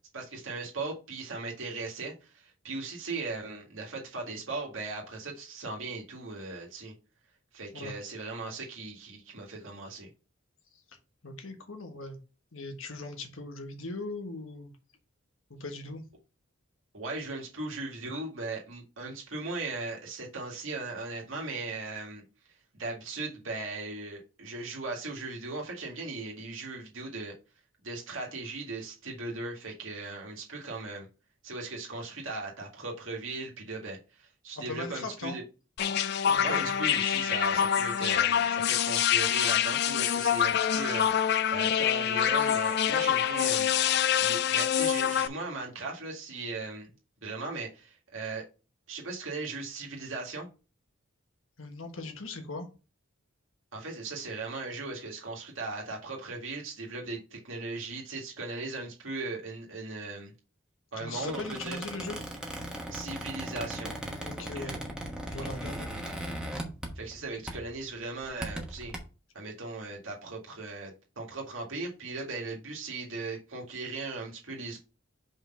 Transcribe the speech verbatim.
c'est parce que c'était un sport, puis ça m'intéressait. Puis aussi, tu sais, euh, le fait de faire des sports, ben après ça, tu te sens bien et tout, euh, tu sais. Fait que ouais. euh, c'est vraiment ça qui, qui, qui m'a fait commencer. Ok, cool, en vrai. Et tu joues un petit peu aux jeux vidéo ou, ou pas du tout? Ouais, je joue un petit peu aux jeux vidéo, ben, un petit peu moins euh, ces temps-ci, honnêtement, mais euh, d'habitude, ben, je joue assez aux jeux vidéo. En fait, j'aime bien les, les jeux vidéo de, de stratégie, de city builder, fait que euh, un petit peu comme, euh, tu sais, où est-ce que tu construis ta, ta propre ville, puis là, ben, tu un développes un petit peu de... Ouais, un petit peu ici, ça, ça peut être, ça peut construire là-dedans, tu vois, c'est moi un Minecraft, là, c'est euh, vraiment, mais euh, je sais pas si tu connais le jeu Civilisation. Euh, non, pas du tout, c'est quoi? En fait, c'est ça, c'est vraiment un jeu où est-ce que tu construis ta, ta propre ville, tu développes des technologies, tu sais, tu colonises un petit peu une, une, une, un monde. Ça s'appelle le jeu? Civilisation. Ok, voilà. Fait que c'est ça, avec tu colonises vraiment, euh, tu sais, admettons, euh, ta propre, euh, ton propre empire, puis là, ben, le but, c'est de conquérir un petit peu les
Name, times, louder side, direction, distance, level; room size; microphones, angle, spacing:
voice 1, 0.1-6.9 7.5-10.1 16.9-22.2 22.7-27.3 27.8-31.1 31.4-35.4 36.4-43.7 44.2-46.9 47.2-48.5 48.9-50.5 53.7-60.3 60.9-61.8 62.9-63.9 64.4-64.8 65.4-65.5 67.0-68.9 69.3-74.8, right 3 dB, 75° right, 2.0 m, -38 dB
voice 2, 11.2-12.2 12.5-14.7 15.5-16.0 34.6-35.4 36.3-36.8 51.6-52.7 61.0-62.2 64.2-64.8 65.3-65.9, left 3 dB, 80° left, 1.3 m, -39 dB
sound 1, 35.8-45.3, left 9 dB, 55° left, 0.4 m, -26 dB
Squeak, 61.1-67.2 67.5-67.7 68.2-69.0, right 1 dB, 5° right, 1.0 m, -38 dB
5.3 x 3.9 x 5.6 m
head